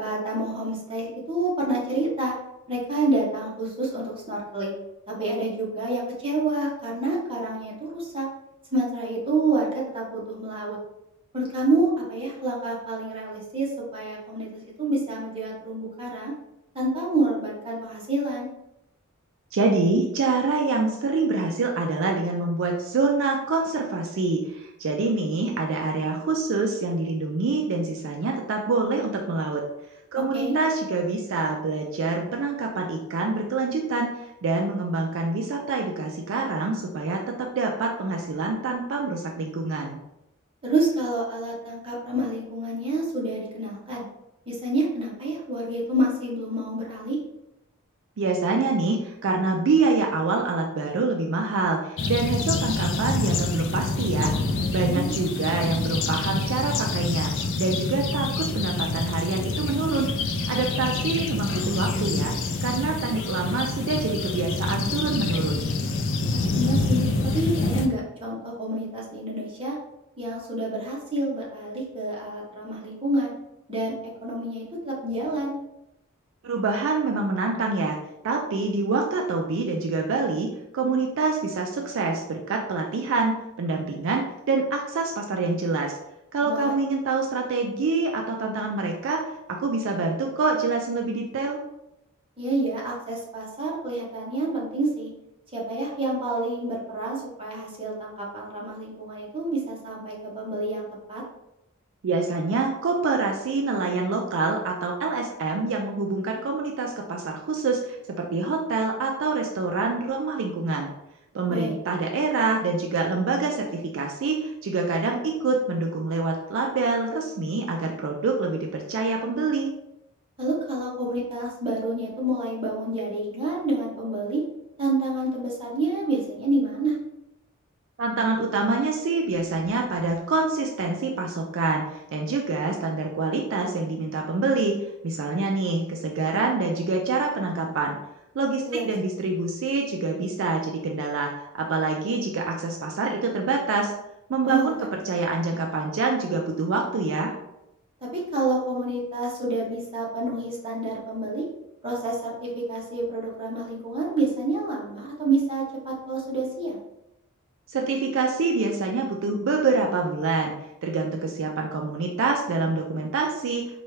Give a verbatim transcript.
tamu homestay itu pernah cerita mereka datang khusus untuk snorkeling, tapi ada juga yang kecewa karena karangnya itu rusak. Sementara itu warga tetap butuh melaut. Menurut kamu apa ya langkah paling realistis supaya komunitas itu bisa menjaga terumbu karang tanpa mengorbankan penghasilan? Jadi, cara yang sering berhasil adalah dengan membuat zona konservasi. Jadi nih, ada area khusus yang dilindungi dan sisanya tetap boleh untuk melaut. Oke, Komunitas juga bisa belajar penangkapan ikan berkelanjutan dan mengembangkan wisata edukasi karang supaya tetap dapat penghasilan tanpa merusak lingkungan. terus kalau alat tangkap ramah lingkungannya sudah dikenalkan, biasanya kenapa ya warga itu masih belum mau beralih? Biasanya nih, karena biaya awal alat baru lebih mahal dan hasil tangkapan dianggap belum pasti ya. Banyak juga yang belum paham cara pakainya dan juga takut pendapatan harian itu menurun. Adaptasi memang butuh waktu ya, karena teknik lama sudah jadi kebiasaan turun-menurun. Iya sih, tapi ada nggak contoh komunitas di Indonesia yang sudah berhasil beralih ke alat ramah lingkungan dan ekonominya itu tetap jalan? Perubahan memang menantang ya, tapi di Wakatobi dan juga Bali, komunitas bisa sukses berkat pelatihan, pendampingan, dan akses pasar yang jelas. Kalau kamu Wah, ingin tahu strategi atau tantangan mereka, aku bisa bantu kok jelasin lebih detail. iya ya, akses pasar kelihatannya penting sih. Siapa ya yang paling berperan supaya hasil tangkapan ramah lingkungan itu bisa sampai ke pembeli yang tepat? Biasanya, koperasi nelayan lokal atau L S M yang menghubungkan komunitas ke pasar khusus seperti hotel atau restoran ramah lingkungan. Baik. Pemerintah daerah dan juga lembaga sertifikasi juga kadang ikut mendukung lewat label resmi agar produk lebih dipercaya pembeli. Lalu kalau komunitas barunya itu mulai bangun jaringan dengan pembeli, tantangan terbesarnya biasanya di mana? Tantangan utamanya sih biasanya pada konsistensi pasokan dan juga standar kualitas yang diminta pembeli. Misalnya nih, kesegaran dan juga cara penangkapan. Logistik Iya dan sih. distribusi juga bisa jadi kendala, apalagi jika akses pasar itu terbatas. Membangun Oh, kepercayaan jangka panjang juga butuh waktu ya. tapi kalau komunitas sudah bisa penuhi standar pembeli, proses sertifikasi produk ramah lingkungan biasanya lama atau bisa cepat kalau sudah siap? Sertifikasi biasanya butuh beberapa bulan, tergantung kesiapan komunitas dalam dokumentasi,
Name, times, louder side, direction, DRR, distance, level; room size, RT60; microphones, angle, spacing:
voice 1, 0.0-2.3 2.7-4.7 5.1-8.3 8.7-10.8 11.3-16.3 16.7-18.5 30.3-30.5 40.6-44.0 44.5-47.2 54.8-55.1 66.3-69.8 70.2-73.3 73.7-73.9 74.2-75.6 86.4-86.7 92.4-95.1 95.5-101.2 111.5-111.7 120.4-124.4 124.8-127.0 138.6-138.9 144.4-144.9 148.0-151.5 151.8-156.8, right 2 dB, 25° right, -4 dB, 0.9 m, -28 dB
voice 2, 19.5-29.6 30.1-40.0 48.2-54.3 54.7-60.1 60.5-62.4 62.6-65.7 76.4-78.0 78.2-80.5 80.7-86.0 86.3-91.6 102.0-110.9 111.3-119.7 128.0-134.8 135.0-138.0 138.3-143.9 144.3-147.3 157.7-160.5 160.8-163.6, right 3 dB, 65° right, 1 dB, 0.4 m, -26 dB
sound 1, 52.0-67.9, left 3 dB, 60° left, 0.4 m, -27 dB
4.2 x 2.2 x 3.1 m, 0.87 s
head